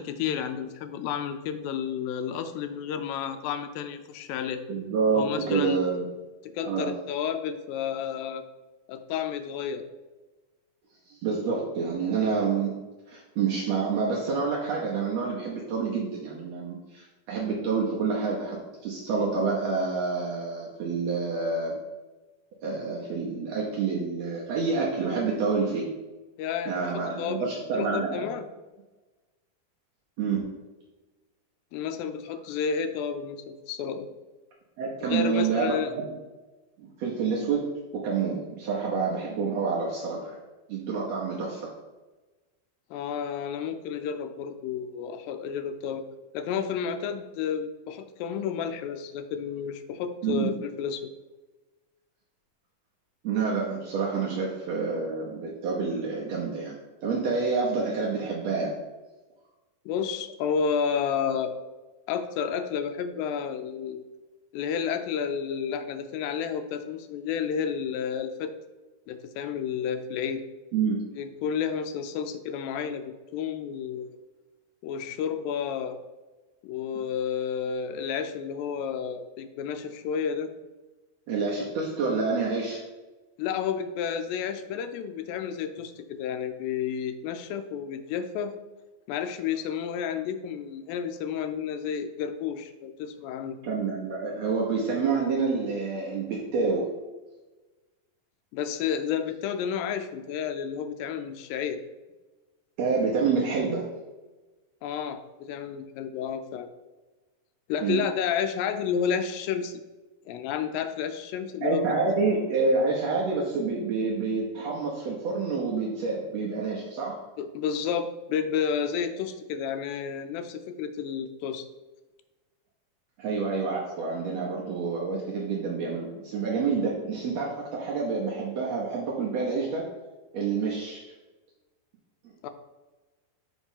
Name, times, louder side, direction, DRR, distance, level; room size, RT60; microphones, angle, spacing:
voice 1, 0.0-4.6 5.1-5.8 6.4-8.5 8.9-9.9 26.4-26.8 27.2-28.5 31.7-34.1 35.0-35.9 42.9-46.0 46.3-51.1 59.9-61.5 62.1-64.0 64.5-68.5 69.1-70.4 71.2-74.1 74.8-76.0 76.6-80.5 83.4-88.5 89.1-93.6 98.5-101.8 104.8-106.7 107.7-109.8 110.3-111.9 117.4-121.6 132.4-132.5, left 7 dB, 90° left, 9 dB, 2.3 m, -31 dB
voice 2, 4.7-6.1 6.6-6.9 11.1-12.8 13.1-21.8 22.6-25.9 26.6-28.3 30.2-30.6 34.8-36.0 36.8-40.3 40.7-41.7 50.2-50.5 53.2-58.7 70.7-71.0 81.3-82.8 93.6-96.9 102.8-103.9 107.8-108.0 111.6-117.2 123.2-129.9 130.3-131.0, right 4 dB, 70° right, -3 dB, 1.6 m, -28 dB
7.1 x 3.1 x 5.5 m, 1.2 s
omnidirectional pair, 4.0 m